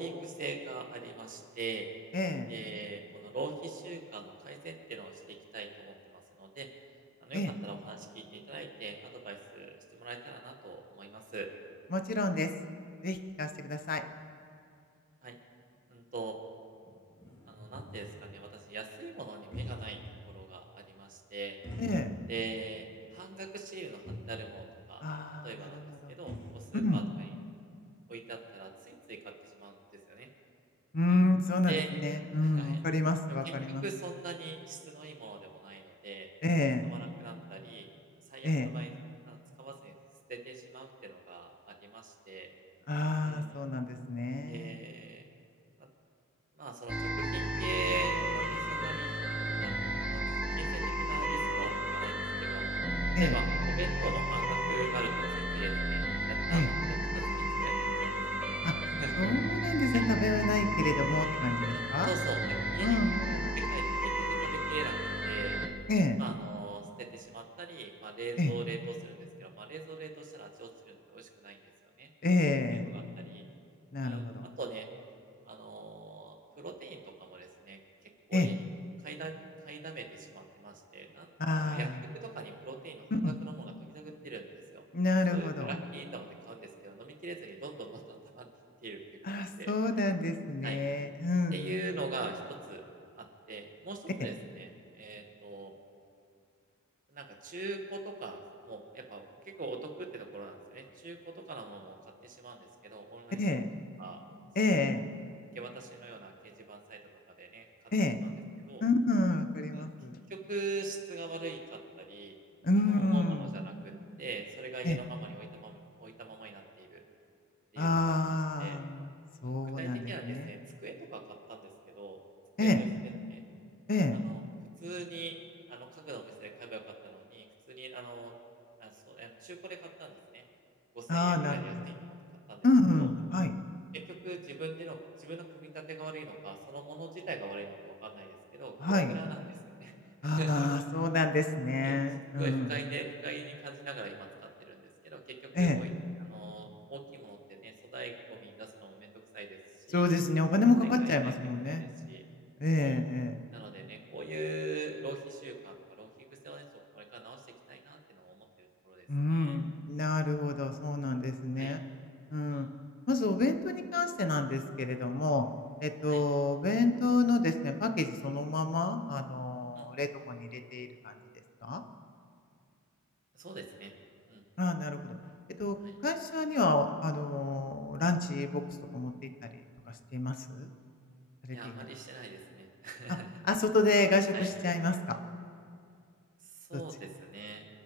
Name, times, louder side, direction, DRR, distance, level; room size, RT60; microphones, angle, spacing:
voice 1, 0.0-1.9 2.5-6.7 7.2-11.5 15.2-15.4 15.9-16.4 17.5-20.0 20.2-21.6 22.3-25.0 25.4-25.8 26.1-27.3 28.1-30.3 31.1-31.2 31.7-31.9 32.4-32.8 33.3-36.3 36.8-37.9 38.3-38.9 39.2-39.9 40.3-42.5 43.2-43.6 44.5-45.3 45.8-45.9 46.6-49.2 49.5-52.6 53.2-56.0 56.3-58.5 59.0-59.2 59.9-60.0 61.7-63.0 63.3-65.0 65.2-65.6 66.2-71.6 72.0-72.1 72.7-73.4 74.0-74.3 74.6-74.9 75.4-77.8 78.3-78.6 79.0-79.4 79.6-81.3 81.5-84.8 85.3-88.5 88.8-89.0 89.3-89.7 90.6-90.8 91.5-92.8 93.1-95.7 97.1-102.0 102.2-103.4 104.0-104.2 104.8-105.0 105.5-107.0 107.3-107.7 108.7-108.8 109.7-109.9 110.3-112.4 112.9-113.9 114.2-117.0 117.7-118.2 118.6-118.8 119.4-122.2 122.6-122.8 123.3-123.4 124.2-124.4 124.8-125.4 125.7-128.3 128.8-130.4 130.9-132.2 132.5-132.7 132.9-133.1 133.9-139.4 139.8-139.9 140.2-140.7 141.8-142.0 142.3-145.9 146.2-149.6 149.9-150.1 150.8-151.3 151.6-152.2 152.8-153.0 153.5-156.7 156.9-157.4 157.7-159.6 161.6-161.8 162.5-162.7 166.0-166.2 169.8-169.9 173.3-173.9 174.3-174.4 175.8-175.9 181.5-183.3 184.3-184.5 186.7-187.7, right 3 dB, 40° right, 3 dB, 1.4 m, -42 dB
voice 2, 2.1-2.5 7.3-7.5 11.9-12.5 13.0-14.0 21.8-22.1 25.0-26.1 26.8-27.0 30.9-33.8 36.4-36.8 38.4-38.7 42.9-44.8 53.1-53.3 56.5-56.7 58.6-58.7 59.2-62.1 62.8-63.5 65.9-66.2 68.4-68.5 72.2-73.1 73.9-74.4 78.3-78.5 81.4-82.0 83.1-83.4 84.9-85.7 89.2-91.7 103.4-103.7 104.6-105.0 107.9-108.2 108.8-110.2 112.6-113.5 114.8-115.0 117.8-119.1 119.4-120.5 122.6-122.8 123.9-124.2 131.1-131.6 132.6-133.5 138.8-139.1 140.2-142.7 145.5-145.8 149.9-151.8 152.6-153.3 159.1-161.8 162.3-162.7 163.1-165.5 165.8-171.1 171.6-171.8 174.6-175.1 175.6-175.8 176.0-178.6 178.9-179.3 180.1-180.7 181.4-181.8 183.4-185.2 186.7-186.8, left 2 dB, 40° left, 9 dB, 0.8 m, -29 dB
sound 1, 15.8-15.9 16.5-16.6 16.8-18.3 19.3-20.2 20.5-20.6 21.6-22.5 22.8-22.9 23.7-23.8 24.0-24.4 25.7-25.8 26.0-26.6, left 1 dB, 20° left, 2.1 m, -44 dB
sound 2, 46.9-65.7, right 1 dB, 5° right, 0.9 m, -33 dB
28.0 x 11.5 x 3.1 m, 2.4 s
head